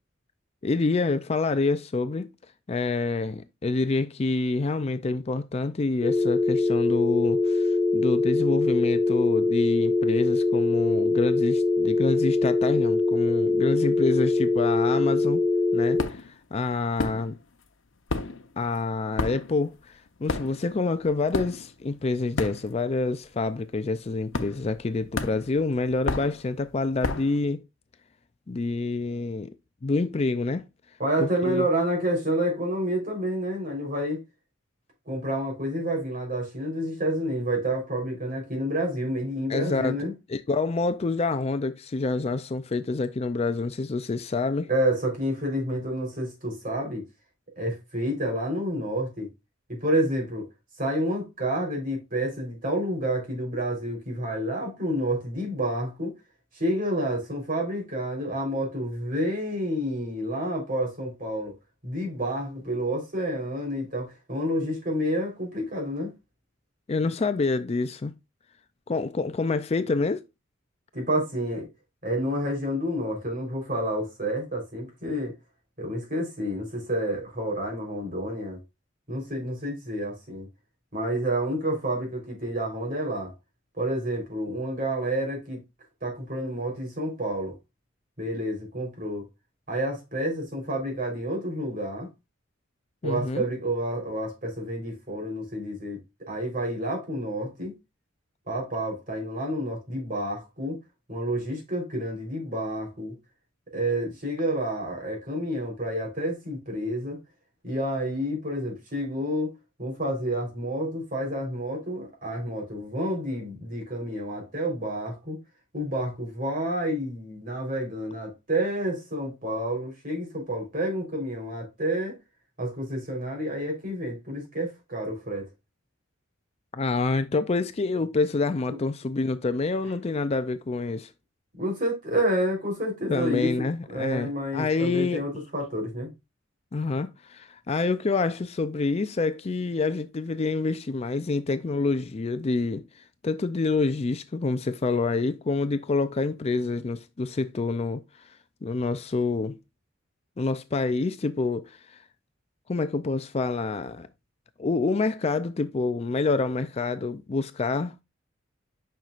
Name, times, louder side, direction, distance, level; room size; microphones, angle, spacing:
voice 1, 0.6-2.3 2.7-15.4 15.7-17.4 18.6-19.9 20.2-27.6 28.5-29.5 29.8-30.7 31.2-31.6 39.5-44.7 66.9-68.1 68.9-70.2 93.0-93.4 126.7-131.1 133.1-135.3 136.7-142.9 143.2-148.0 148.6-149.6 150.4-152.0 152.7-154.1 154.6-158.0, left 3 dB, 30° left, 0.4 m, -27 dB
sound 1, 6.0-16.0, left 3 dB, 10° right, 1.2 m, -23 dB
sound 2, 16.0-16.4 17.0-17.6 17.9-23.0 23.3-23.6 24.3-24.9 25.2-27.4, left 3 dB, 75° left, 0.8 m, -32 dB
voice 2, 31.0-34.2 35.1-40.1 44.7-47.0 47.6-49.3 49.7-50.5 50.8-56.1 56.5-61.5 61.8-66.1 70.9-71.7 72.0-75.3 75.8-78.6 79.1-80.5 80.9-83.3 83.7-85.6 86.0-87.6 88.2-89.2 89.7-92.1 93.0-96.0 96.3-97.7 98.5-100.8 101.1-103.2 103.7-107.2 107.6-109.5 109.8-115.4 115.7-122.2 122.6-125.4 131.5-136.1, right 1 dB, 45° right, 3.7 m, -29 dB
9.1 x 5.7 x 2.4 m
head